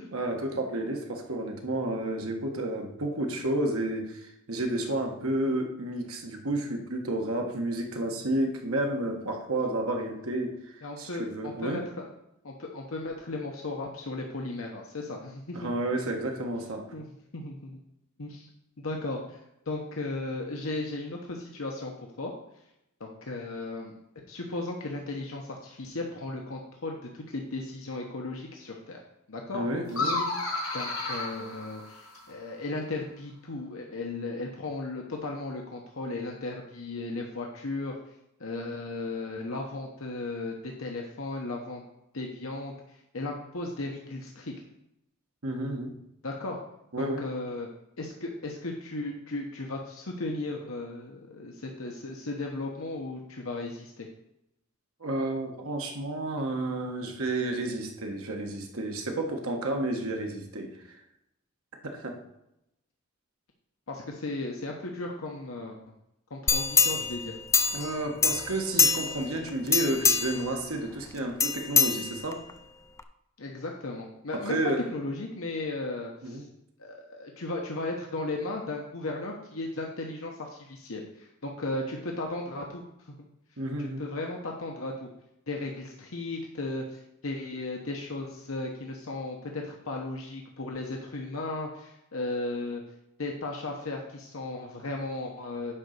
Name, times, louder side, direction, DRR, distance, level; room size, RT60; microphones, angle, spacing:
voice 1, 0.1-11.8 15.5-16.9 29.5-30.3 45.4-45.9 46.9-47.2 55.0-61.0 61.8-62.1 67.7-72.4 74.4-74.8 76.2-76.4 83.6-84.0, right 1 dB, 80° right, 2 dB, 1.5 m, -31 dB
voice 2, 10.8-12.1 12.4-15.7 16.9-17.8 18.2-18.5 18.8-19.4 19.7-21.9 22.2-22.3 23.0-23.9 24.3-29.0 29.3-29.6 30.7-38.0 38.4-41.8 42.1-44.5 46.2-46.6 47.0-47.7 48.0-54.1 63.9-65.8 66.3-67.4 73.4-74.6 74.9-76.4 76.8-83.1 83.8-85.1 85.5-92.8 93.2-95.7, left 2 dB, 70° left, 0 dB, 1.0 m, -36 dB
sound 1, 29.9-32.4, left 3 dB, 90° left, 3.7 m, -32 dB
sound 2, 66.5-67.9 68.2-69.3 69.7-70.5 71.4-72.5 73.0-73.1, left 5 dB, 15° left, 0.4 m, -24 dB
10.0 x 4.0 x 6.6 m, 0.82 s
head